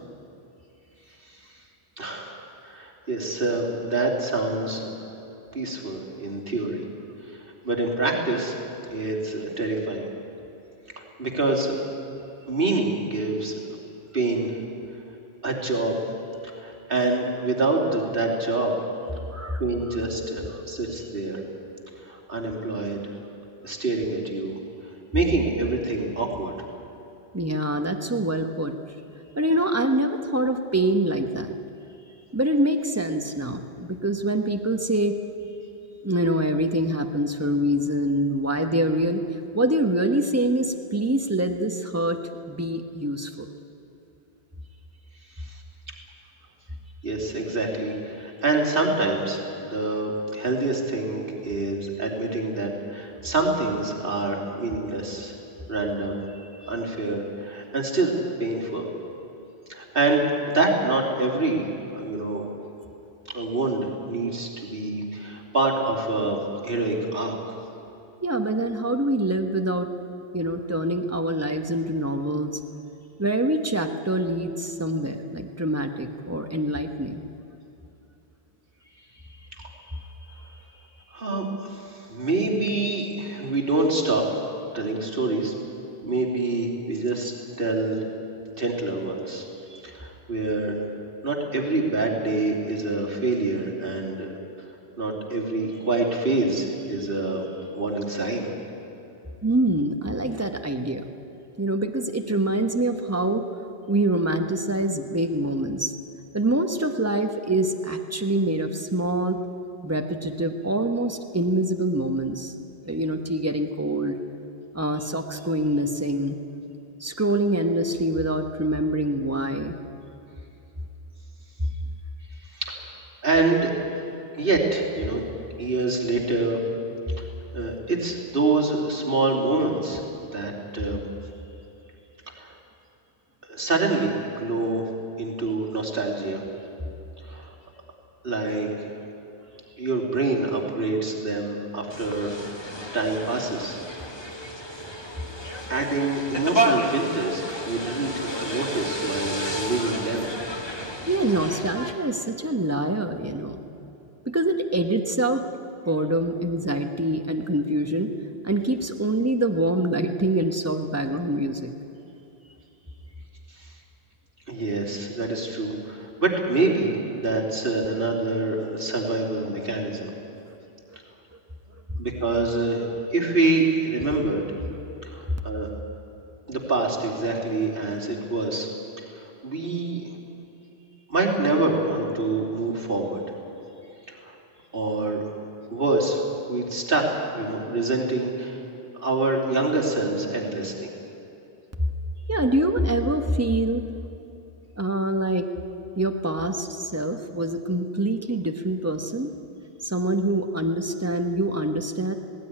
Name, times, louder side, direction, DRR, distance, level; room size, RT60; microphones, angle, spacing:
voice 1, 2.0-4.9 5.5-6.8 7.3-8.6 8.9-10.1 11.0-11.9 12.5-13.6 14.1-14.5 15.4-16.0 16.4-18.7 19.6-21.4 22.0-23.0 23.6-24.6 25.1-26.6 45.4-45.6 47.0-55.3 55.7-56.3 56.5-58.1 58.4-58.9 59.7-61.6 61.9-62.5 63.3-66.4 66.6-67.6 79.5-79.9 81.1-84.4 84.7-85.5 86.0-88.0 88.5-89.4 89.7-90.8 91.2-94.3 95.0-97.5 97.7-98.5 122.4-122.9 123.2-123.7 124.4-125.2 125.6-126.6 127.5-130.0 130.3-131.0 132.3-132.5 133.4-134.8 135.2-136.4 137.3-137.5 138.2-138.9 139.8-142.6 142.9-143.8 145.7-150.3 163.5-163.7 164.5-170.1 172.0-172.8 173.1-174.4 175.0-175.7 176.5-178.7 179.0-180.0 181.1-183.2 184.1-184.3 184.7-185.2 185.7-186.2 186.5-187.1 187.3-188.6 189.0-190.9, right 2 dB, 55° right, -1 dB, 3.2 m, -26 dB
voice 2, 27.3-28.7 29.4-31.6 32.3-35.2 36.0-39.2 39.5-42.2 42.5-43.5 68.2-69.9 70.3-72.6 73.2-77.2 99.4-101.1 101.6-103.5 103.9-106.0 106.3-109.4 109.8-112.5 112.8-114.2 114.7-116.4 117.0-119.8 136.9-137.0 151.1-153.6 154.2-155.4 155.8-158.1 158.4-161.7 192.3-193.8 194.8-195.5 196.0-199.3 199.8-202.1, right 1 dB, 15° right, 5 dB, 1.1 m, -25 dB
sound 1, 141.9-151.9, right 1 dB, 25° left, 1.9 m, -31 dB
19.0 x 17.5 x 10.0 m, 2.9 s
omnidirectional pair, 1.1 m